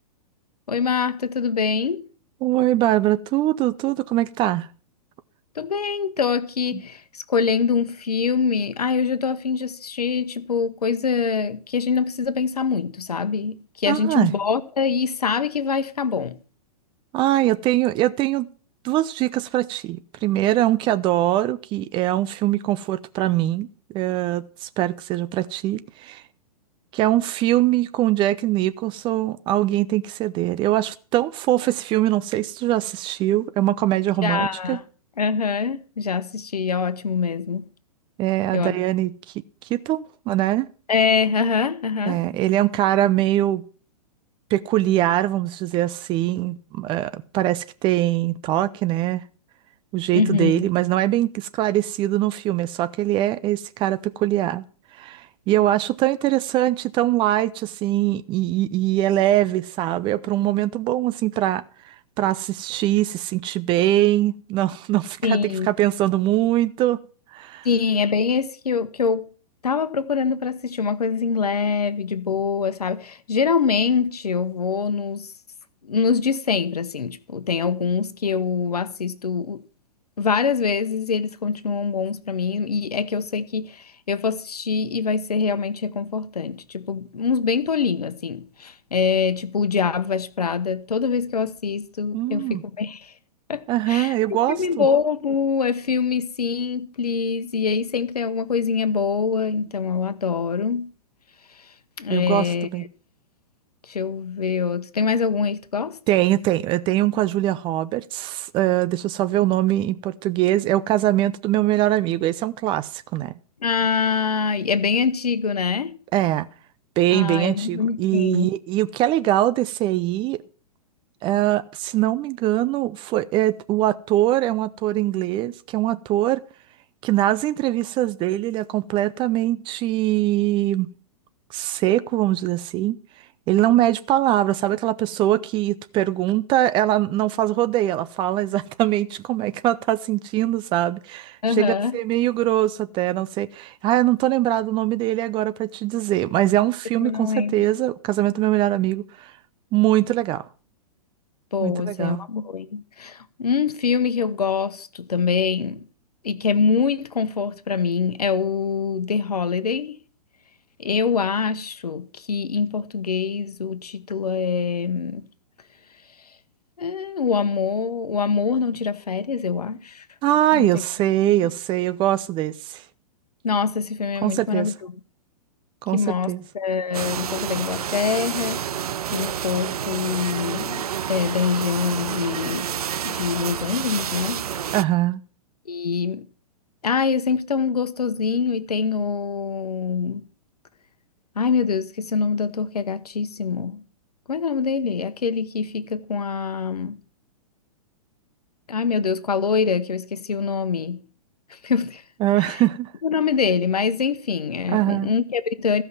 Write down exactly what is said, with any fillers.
Oi, Marta, tudo bem? Oi, Bárbara, tudo, tudo, como é que tá? Tô bem, tô aqui escolhendo um filme. Ai, hoje eu tô a fim de assistir, tipo, coisa que a gente não precisa pensar muito, sabe? Que a gente Ai, bota e sabe que vai ficar bom. ai, eu tenho, eu tenho duas dicas para ti. Primeiro é um que adoro, que é um filme conforto para mim, eh, espero que seja para ti, que é um filme com Jack Nicholson, Alguém Tem que Ceder. Eu acho tão fofo esse filme, não sei se tu já assistiu, é uma comédia romântica, Já, aham, já assisti, é ótimo mesmo. é a Eu acho. Diane Ke- Keaton, né? É, aham, aham. É, ele é um cara meio peculiar, vamos dizer assim, eh, parece que tem toque, né? O jeito dele, Uhum. mas não é bem esclarecido no filme, é só que ele é esse cara peculiar. E eu acho tão interessante, tão light, assim, e, e- e é leve, sabe? É para um momento bom, assim, para para assistir, se sentir bem, não, não ficar, ter que ficar Sim, pensando muito. sim, é bem esse que eu, que eu tava procurando pra assistir, uma coisa assim leve, de boa, sabe? Geralmente eu vou nos, nos de sempre, assim, tipo, tem alguns que eu assisto várias vezes e eles continuam bons pra mim, e é que eu sei que eu vou assistir e vai ser realmente reconfortante. Tipo, uns bem tolinho, assim. É, tipo, O Diabo Veste Prada, toda vez que eu assisto, eu Hum, fico aham, eu filme gosto. bobo, é filme simples, e aí sempre tem alguma coisinha boa, então eu adoro. Eu gosto também. Deixa eu ver outro. Tem mais algum aí que tu gosta? Tenho, tenho. Eu tenho um com a Julia Roberts. Eh, deixa eu só ver o nome em português. É O Casamento do Meu Melhor Amigo. Esse é um clássico, né? Ah, é bem antigo, né? É, bem, Ah, bem é muito antigo. bonitinho. E, e o que é legal desse aí, se não me engano, foi, é, o ator é um ator inglês, que é um ator que nas entrevistas dele ele é completamente seco, vamos dizer assim. Ele não mede palavras, sabe aquela pessoa que tu pergunta, ela não faz rodeio, ela fala exatamente como é que ela tá sentindo, sabe? Chega a ser Aham. meio grosso até, não sei. Ah, eu não tô lembrado o nome dele agora pra te dizer, mas é um Eu filme com não lembro. certeza, O Casamento do Meu Melhor Amigo, muito legal, muito Pô, isso aí é uma legal. boa, hein? Um filme que eu gosto também e que é muito conforto pra mim é o The Holiday. Eu acho que em português o título é O Amor, O Amor Não Tira Férias, eu acho. Ah, Não eu tenho. sei, eu sei, eu gosto desse. Nossa, esse filme é Com muito certeza, maravilhoso. com Que mostra certeza. um pouco da Inglaterra e um pouco é, da região de, de Los Angeles, né? Aham. E, ai, é sempre tão gostosinho e tem o... Ai, meu Deus, esqueci o nome do ator que é gatíssimo. Como é que é o nome dele? Aquele que fica com a... Ai, meu Deus, com a loira, que eu esqueci o nome. Meu Deus, Ah, o nome dele, mas enfim, é um, Aham. um que é britânico.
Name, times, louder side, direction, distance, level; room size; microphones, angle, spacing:
voice 1, 0.7-2.0 5.5-16.4 34.2-34.8 35.2-37.7 38.5-38.8 40.9-42.2 50.1-50.6 65.2-65.7 67.6-69.3 69.6-75.3 75.8-79.6 80.2-93.1 93.5-94.1 94.5-100.9 102.0-102.7 103.8-106.0 113.6-116.0 117.1-118.5 141.4-142.0 147.0-147.7 151.5-155.8 156.2-160.0 160.8-165.3 166.8-170.0 170.5-170.8 173.4-174.7 175.9-178.6 179.1-182.7 183.0-184.7 185.7-186.3 186.8-190.2 191.4-193.8 194.3-197.0 198.7-201.0 201.5-202.0 202.4-202.6 203.0-205.8, left 5 dB, 80° left, 1.1 m, -24 dB
voice 2, 2.4-4.7 6.7-6.8 13.9-14.3 17.1-18.5 18.8-26.2 26.9-34.8 38.2-39.1 39.7-40.7 42.1-43.6 44.5-49.2 49.9-54.6 55.0-67.0 67.3-67.7 92.1-92.6 93.7-94.9 102.1-102.8 106.1-113.3 116.1-116.5 117.0-120.4 121.2-126.4 127.0-130.9 131.5-133.0 133.5-149.3 149.7-150.4 151.6-152.2 170.2-172.8 174.2-174.7 175.8-176.0 176.3-176.4 184.7-185.2 202.2-202.9 204.7-205.1, right 14 dB, 25° right, 0.6 m, -22 dB
sound 1, 176.9-184.8, right 9 dB, 70° right, 0.5 m, -29 dB
15.0 x 5.6 x 7.4 m
figure-of-eight pair, 115°, 20 cm